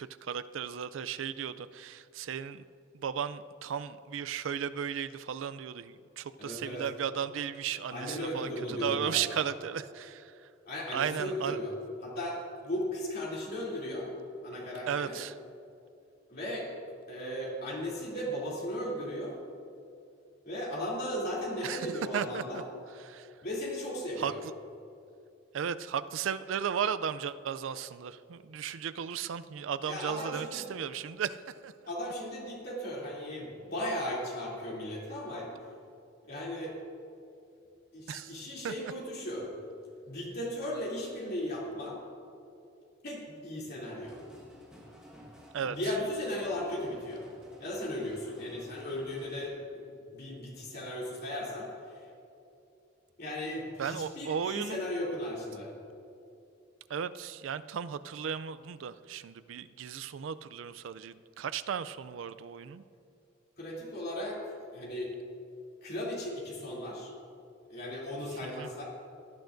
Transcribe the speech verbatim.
kötü karakter zaten şey diyordu. Senin baban tam bir şöyle böyleydi falan diyordu. Çok da evet, sevilen evet. bir adam değilmiş. Annesine aynen falan kötü davranmış karakter. Aynen. Aynen. An- Hatta bu kız kardeşini öldürüyor ana karakter. Evet. Ve e, annesi de babasını öldürüyor. Ve adam da zaten nefret ediyor bu adamdan. Ve seni çok seviyor. Haklı. Evet, haklı sebepleri de var adamcağız aslında. Düşünecek olursan adamcağız da demek istemiyorum şimdi. Adam şimdi diktatör. Hani bayağı çarpıyor milleti ama yani iş, işin şey boyutu şu. Diktatörle işbirliği yapma tek iyi senaryo. Evet. Diğer bütün senaryolar kötü bitiyor. Ya da sen ölüyorsun. Yani sen öldüğünde de bir bitiş senaryosu sayarsan. Yani ben o, o oyun senaryo yok karşısında. Evet, yani tam hatırlayamadım da şimdi bir gizli sonu hatırlıyorum sadece. Kaç tane sonu vardı o oyunun? Pratik olarak hani kral için iki son var. Yani onu saymazsak.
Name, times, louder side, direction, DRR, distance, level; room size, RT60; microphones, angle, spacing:
voice 1, 0.0-2.6 2.9-10.5 10.9-11.6 14.9-15.4 21.6-21.9 22.1-22.6 23.0-23.3 24.2-24.5 25.5-31.7 38.1-38.4 38.6-38.9 45.5-45.8 53.8-54.9 56.9-62.8 68.4-68.7, right 8 dB, 75° right, 14 dB, 0.4 m, -35 dB
voice 2, 6.4-6.9 7.9-9.4 10.6-11.7 12.0-12.4 12.6-14.1 14.4-15.2 16.3-16.7 17.1-19.3 20.4-22.6 23.4-24.4 29.8-30.8 31.9-35.5 36.3-36.8 37.9-39.5 40.1-42.0 43.0-44.2 45.6-47.2 47.6-52.0 53.2-55.7 63.6-65.1 65.8-67.1 67.7-68.8, left 1 dB, 55° left, -4 dB, 2.9 m, -36 dB
sound 1, 44.0-49.5, equal, 5° right, 1.4 m, -54 dB
17.5 x 10.5 x 2.6 m, 2.6 s
head